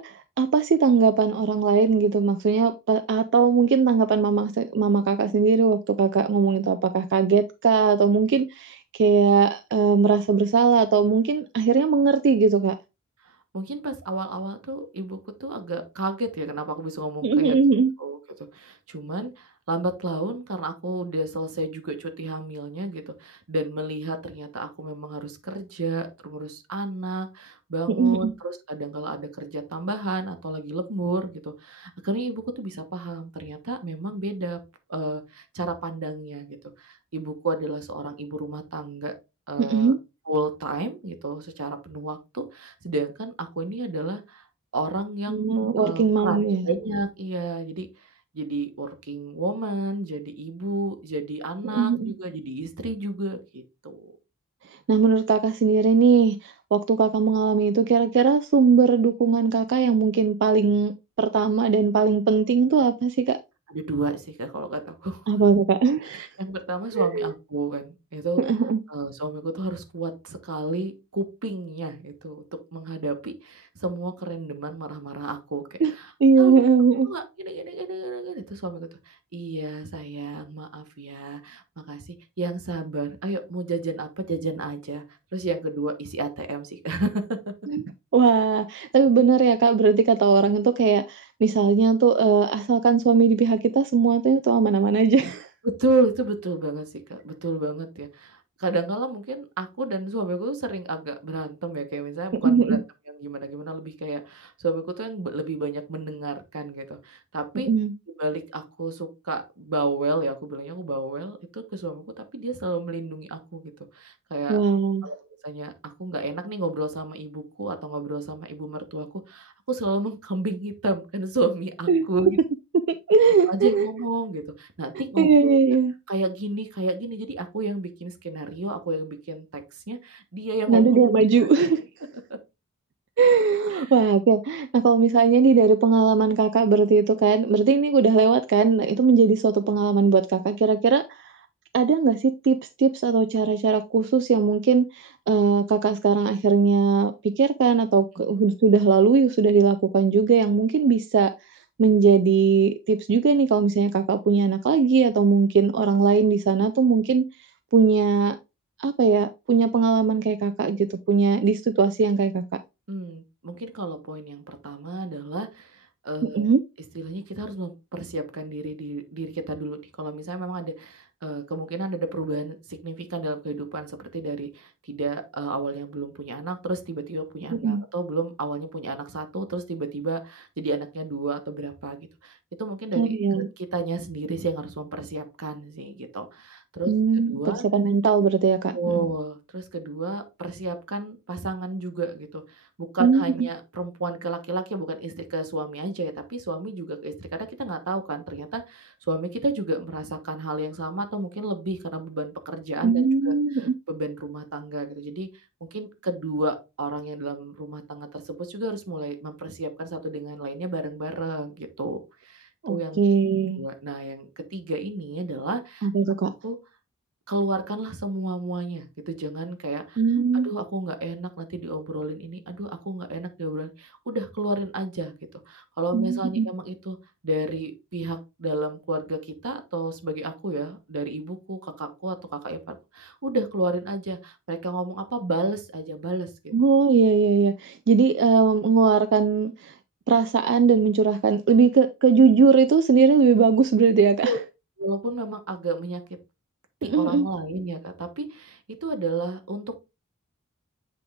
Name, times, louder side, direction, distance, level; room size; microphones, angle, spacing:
voice 1, 0.0-12.7 17.2-17.9 27.9-28.3 39.6-40.0 45.3-46.7 51.7-52.2 54.9-60.9 61.2-63.4 65.3-66.2 66.9-67.3 68.4-68.8 75.8-75.9 76.2-77.1 87.7-87.8 88.1-95.5 102.4-102.8 107.7-107.9 114.5-115.0 121.9-122.0 123.1-123.9 125.2-125.9 130.7-131.8 133.2-141.0 141.7-147.1 147.4-151.3 151.8-157.2 157.7-158.4 158.8-162.4 166.3-166.6 177.6-177.8 183.0-183.5 186.9-189.0 193.0-193.2 202.8-203.7 212.6-213.6 215.8-216.3 220.0-220.5 225.9-226.5 236.5-239.7 240.1-244.3 246.8-247.3, right 5 dB, 55° right, 0.4 m, -19 dB
voice 2, 13.5-17.6 18.0-18.2 18.5-34.6 34.9-36.6 36.8-39.1 39.5-39.9 40.3-44.4 44.7-45.4 45.8-46.4 46.6-47.9 48.3-54.1 63.7-65.2 66.0-68.4 68.9-72.4 72.7-76.1 76.4-76.6 77.0-85.0 85.3-87.5 95.6-102.8 103.1-107.7 108.2-114.6 115.0-115.2 115.4-122.4 123.5-125.6 126.1-129.6 129.9-130.8 131.4-131.5 133.7-133.9 162.9-166.5 166.9-187.6 188.7-205.3 205.7-212.0 212.2-213.2 213.6-215.9 216.2-216.6 217.3-220.0 220.3-225.1 225.5-227.0 227.2-236.3 244.2-244.4 244.8-246.0 246.8-249.8, right 2 dB, 85° right, 1.1 m, -31 dB
7.8 x 3.6 x 3.3 m
head